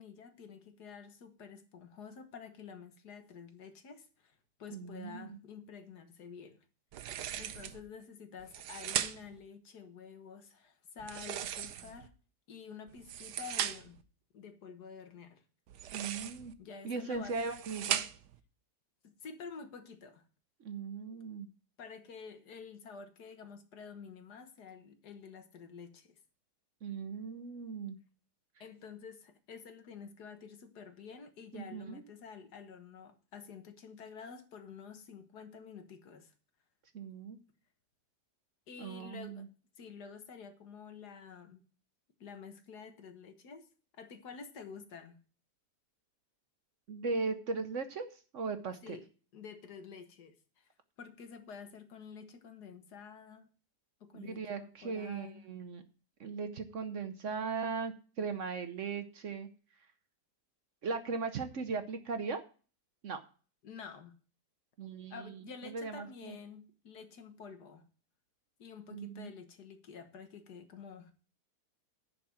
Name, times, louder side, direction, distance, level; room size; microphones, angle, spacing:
voice 1, 0.0-6.6 7.4-12.1 12.5-14.0 14.3-15.4 16.6-17.4 19.0-20.2 21.8-26.2 28.6-36.3 38.7-39.5 39.8-41.6 42.2-43.7 43.9-45.2 48.8-49.1 49.3-50.7 51.0-53.5 54.0-55.4 63.6-64.2 65.1-67.9 68.6-71.1, left 6 dB, 75° left, 1.8 m, -49 dB
voice 2, 4.7-5.4 15.9-16.5 16.8-18.0 20.6-21.5 26.8-28.0 31.5-32.0 36.9-37.4 38.8-39.5 46.9-49.0 54.1-55.8 56.2-59.5 60.8-62.4 63.0-63.2 64.8-66.4 68.9-69.3, right 4 dB, 55° right, 1.0 m, -38 dB
sound 1, 6.9-7.8 8.4-9.4 11.0-12.1 12.9-14.0 15.7-16.5 17.1-18.4, right 10 dB, 85° right, 1.3 m, -38 dB
10.5 x 4.8 x 7.5 m
omnidirectional pair, 1.8 m